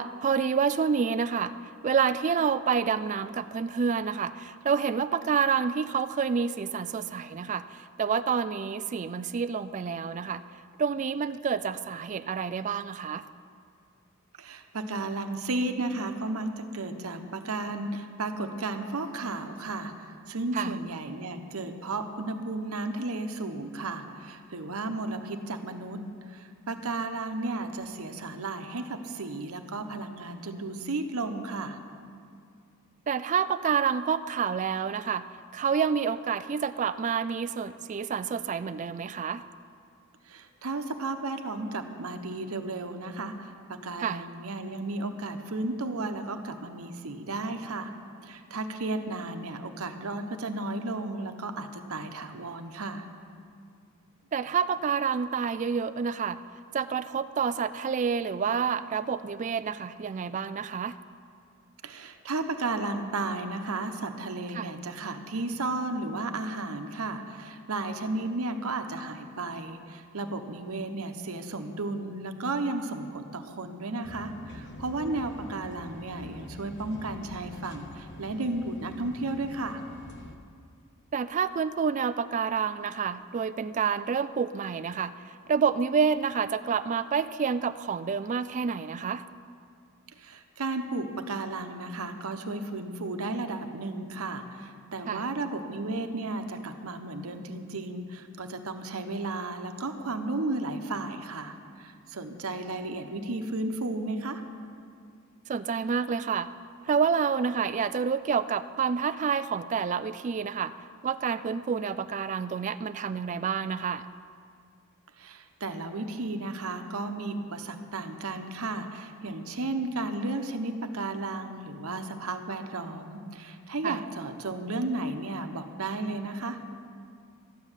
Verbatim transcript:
พอดีว่าช่วงนี้นะคะเวลาที่เราไปดำน้ำกับเพื่อนๆนะคะเราเห็นว่าปะการังที่เขาเคยมีสีสันสดใสนะคะแต่ว่าตอนนี้สีมันซีดลงไปแล้วนะคะตรงนี้มันเกิดจากสาเหตุอะไรได้บ้างอะคะปะการังซีดนะคะก็มักจะเกิดจากปะการปรากฏการณ์ฟอกขาวค่ะซึ่งค่ะส่วนใหญ่เนี่ยเกิดเพราะอุณหภูมิน้ำทะเลสูงค่ะหรือว่ามลพิษจากมนุษย์ปะการังเนี่ยจะเสียสาหร่ายให้กับสีแล้วก็พลังงานจนดูซีดลงค่ะ แต่ถ้าปะการังฟอกขาวแล้วนะคะเขายังมีโอกาสที่จะกลับมามีสดสีสันสดใสเหมือนเดิมไหมคะถ้าสภาพแวดล้อมกลับมาดีเร็วๆนะคะปะการังค่ะเนี่ยยังมีโอกาสฟื้นตัวแล้วก็กลับมามีสีได้ค่ะถ้าเครียดนานเนี่ยโอกาสรอดก็จะน้อยลงแล้วก็อาจจะตายถาวรค่ะ แต่ถ้าปะการังตายเยอะๆนะคะจะกระทบต่อสัตว์ทะเลหรือว่าระบบนิเวศนะคะยังไงบ้างนะคะถ้าปะการังตายนะคะสัตว์ทะเลเนี่ยค่ะจะขาดที่ซ่อนหรือว่าอาหารค่ะหลายชนิดเนี่ยก็อาจจะหายไประบบนิเวศเนี่ยเสียสมดุลแล้วก็ยังส่งผลต่อคนด้วยนะคะเพราะว่าแนวปะการังเนี่ยยังช่วยป้องกันชายฝั่งและดึงดูดนักท่องเที่ยวด้วยค่ะ แต่ถ้าฟื้นฟูแนวปะการังนะคะโดยเป็นการเริ่มปลูกใหม่นะคะระบบนิเวศนะคะจะกลับมาใกล้เคียงกับของเดิมมากแค่ไหนนะคะการปลูกปะการังนะคะก็ช่วยฟื้นฟูได้ระดับหนึ่งค่ะแต่ค่ะว่าระบบนิเวศเนี่ยจะกลับมาเหมือนเดิมจริงๆก็จะต้องใช้เวลาแล้วก็ความร่วมมือหลายฝ่ายค่ะสนใจรายละเอียดวิธีฟื้นฟูไหมคะ สนใจมากเลยค่ะเพราะว่าเรานะคะอยากจะรู้เกี่ยวกับความท้าทายของแต่ละวิธีนะคะว่าการฟื้นฟูแนวปะการังตรงเนี้ยมันทำอย่างไรบ้างนะคะแต่ละวิธีนะคะก็มีอุปสรรคต่างกันค่ะอย่างเช่นการเลือกชนิดปะการังหรือว่าสภาพแวดล้อมถ้าอยากค่ะ เจาะจงเรื่องไหนเนี่ยบอกได้เลยนะคะ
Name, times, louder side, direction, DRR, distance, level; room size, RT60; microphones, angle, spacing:
voice 1, 0.0-1.5 1.8-10.4 10.8-13.2 20.5-20.8 33.1-35.2 35.5-39.4 44.0-44.3 54.3-56.4 56.7-61.0 64.5-64.7 81.1-89.2 95.1-95.3 105.5-106.5 106.8-110.7 111.0-114.0 123.8-124.0, right 6 dB, 35° right, 12 dB, 0.3 m, -28 dB
voice 2, 14.4-26.1 26.3-31.8 40.3-47.9 48.2-53.1 61.8-79.8 90.2-104.4 115.2-126.6, right 2 dB, 75° right, 7 dB, 0.9 m, -34 dB
sound 1, 74.0-80.4, left 1 dB, 55° left, 0.9 m, -45 dB
13.0 x 9.9 x 7.3 m, 2.3 s
head